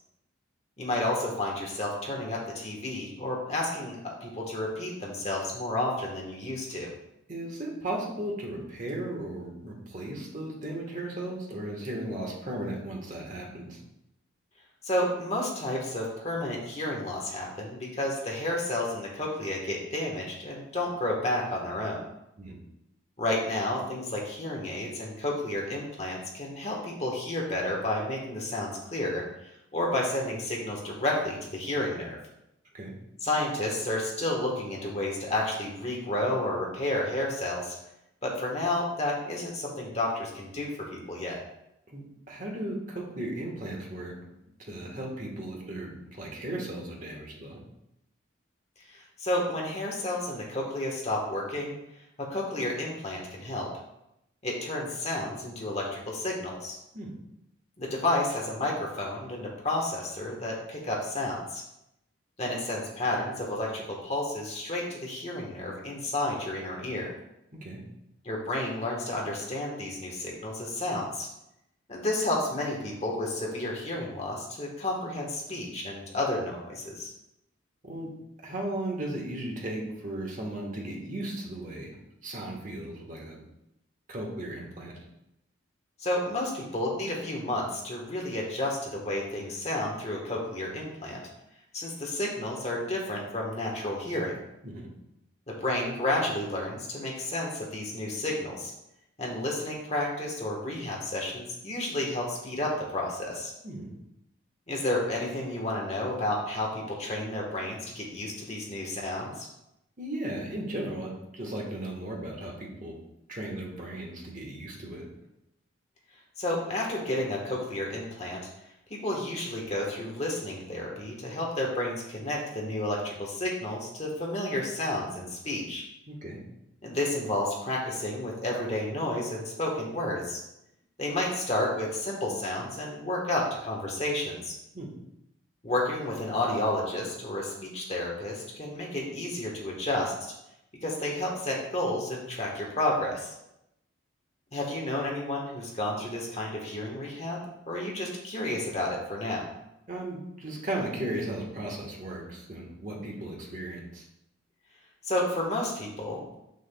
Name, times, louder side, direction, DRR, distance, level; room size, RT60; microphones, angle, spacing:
voice 1, 0.8-6.9 14.8-22.0 23.2-29.2 29.7-32.2 33.2-37.8 38.2-41.4 48.9-51.7 52.2-53.7 54.4-56.8 57.8-61.6 62.4-67.1 68.2-71.3 71.9-77.1 86.0-91.2 91.7-94.4 95.5-98.7 99.2-103.5 104.7-109.5 116.4-118.4 118.9-125.8 126.8-130.4 131.0-134.6 135.6-140.3 140.8-143.3 144.5-147.4 147.7-149.4 155.0-156.3, left 1 dB, 35° left, -2 dB, 1.3 m, -31 dB
voice 2, 7.3-13.8 22.4-22.6 32.7-32.9 41.9-44.1 44.6-47.6 56.9-57.1 67.6-67.8 77.8-78.1 78.4-81.9 82.2-83.4 84.1-84.9 94.6-94.9 103.6-103.9 110.0-113.0 113.3-115.0 126.1-126.4 134.7-134.9 149.9-154.0, right 1 dB, 40° right, -1 dB, 1.4 m, -36 dB
7.6 x 6.5 x 2.3 m, 0.83 s
head